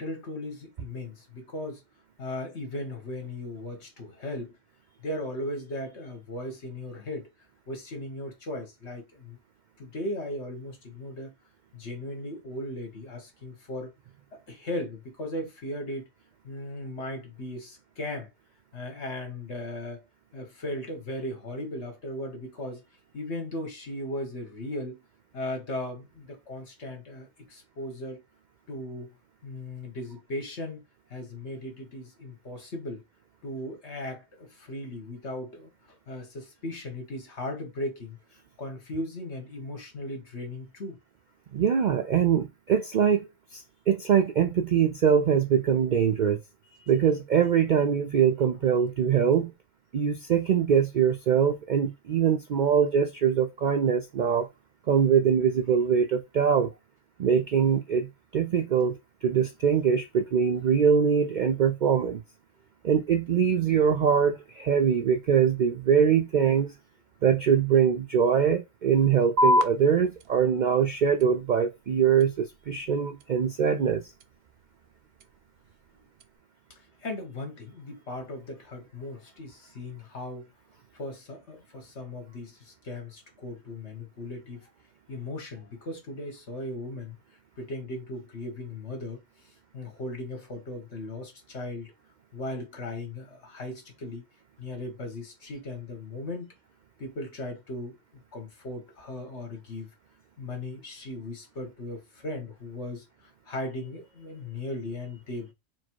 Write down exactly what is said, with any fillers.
mental toll is immense because uh, even when you watch to help, there always that uh, voice in your head questioning your choice. Like mm, today, I almost ignored a genuinely old lady asking for uh, help because I feared it mm, might be a scam, uh, and uh, uh, felt very horrible afterward because even though she was real, uh, the the constant uh, exposure to mm, dissipation has made it, it is impossible to act freely without uh, suspicion. It is heartbreaking, confusing, and emotionally draining too. Yeah, and it's like it's like empathy itself has become dangerous because every time you feel compelled to help, you second guess yourself, and even small gestures of kindness now come with invisible weight of doubt, making it difficult to distinguish between real need and performance. And it leaves your heart heavy because the very things that should bring joy in helping others are now shadowed by fear, suspicion, and sadness. And one thing, the part of that hurt most is seeing how, for so- uh, for some of these scams to go to manipulative emotion. Because today I saw a woman pretending to grieving mother, mm, holding a photo of the lost child while crying uh, hysterically near a busy street. And the moment people tried to comfort her or give money, she whispered to a friend who was hiding nearly, and they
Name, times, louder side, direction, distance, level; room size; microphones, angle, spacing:
voice 1, 0.0-1.8 2.2-4.6 5.0-7.3 7.7-9.4 9.8-11.3 11.7-13.9 14.3-16.1 16.4-18.3 18.7-20.0 20.3-22.8 23.1-25.0 25.3-28.2 28.7-29.1 29.4-30.8 31.1-33.0 33.4-38.2 38.6-41.0 46.7-46.9 76.7-80.5 80.9-84.7 85.1-87.2 87.6-89.2 89.7-91.9 92.3-94.2 94.6-96.5 97.0-98.0 98.3-99.9 100.4-105.5, left 1 dB, 55° left, 1.7 m, -37 dB
voice 2, 41.5-46.4 46.9-49.5 49.9-54.5 54.9-56.7 57.2-59.0 59.2-62.2 62.8-66.7 67.2-74.0, right 7 dB, 90° right, 0.4 m, -23 dB
sound 1, 69.4-76.4, left 1 dB, 60° right, 0.8 m, -32 dB
4.5 x 2.1 x 4.5 m
omnidirectional pair, 1.4 m